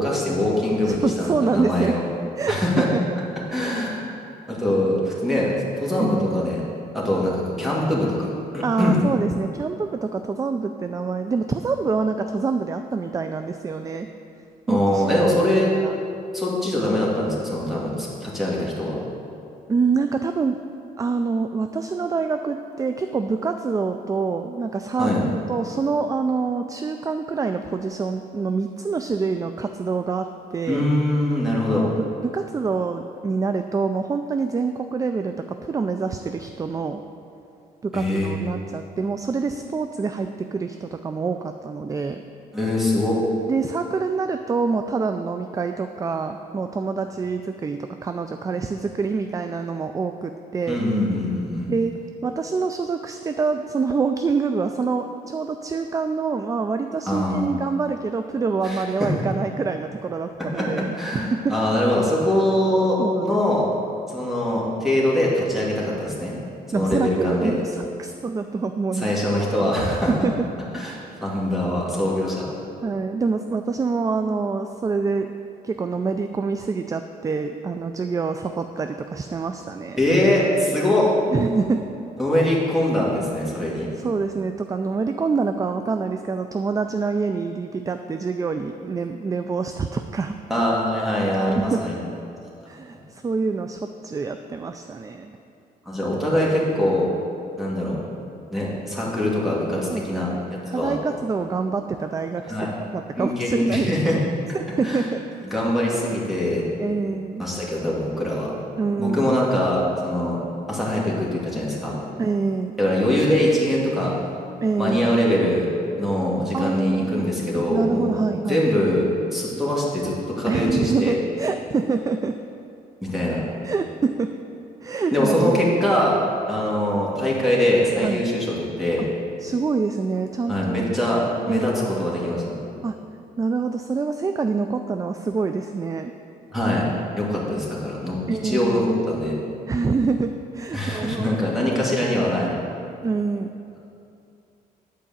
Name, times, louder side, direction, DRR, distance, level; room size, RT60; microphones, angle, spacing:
voice 1, 0.0-2.0 2.5-2.9 3.5-4.0 4.5-6.6 6.9-8.3 8.5-9.0 14.7-15.7 16.3-18.9 25.0-25.2 30.7-31.9 37.9-38.3 42.5-43.2 50.7-51.7 57.1-57.4 58.6-59.1 60.5-63.7 64.1-66.3 66.7-67.5 68.9-70.1 70.7-72.5 80.0-81.1 82.2-83.9 90.5-92.0 95.9-97.1 97.6-98.0 98.5-100.3 100.7-101.0 102.5-102.7 103.2-104.2 104.8-105.1 105.4-106.6 107.4-108.5 109.0-110.4 110.7-112.0 112.8-114.1 114.8-115.7 116.0-118.2 118.5-121.2 123.0-123.4 125.1-126.1 126.5-128.5 128.8-129.0 130.5-132.6 136.5-136.9 137.2-138.2 138.4-139.4 140.7-142.5, left 1 dB, ahead, -6 dB, 2.3 m, -23 dB
voice 2, 0.8-2.0 2.3-3.0 6.0-6.4 8.6-14.1 14.7-15.1 15.4-15.9 19.7-20.7 21.0-30.8 31.5-31.9 32.2-37.0 37.8-42.2 43.5-50.9 51.7-60.9 61.3-61.6 63.0-63.4 66.7-69.1 70.1-70.3 72.8-75.3 75.6-80.0 81.3-81.8 84.0-90.3 91.7-91.8 92.7-95.4 99.9-100.3 100.7-104.1 104.5-105.2 106.8-107.4 108.8-109.3 112.2-112.7 114.6-115.2 116.5-117.3 117.7-118.6 120.5-122.4 123.6-124.3 124.8-125.7 128.0-128.3 129.0-129.1 129.4-130.9 131.5-132.0 132.8-132.9 133.4-136.1 138.3-138.9 139.7-141.3 143.0-143.5, right 4 dB, 20° right, 8 dB, 0.3 m, -26 dB
10.0 x 4.9 x 7.1 m, 2.6 s
cardioid pair, 125°, 16 cm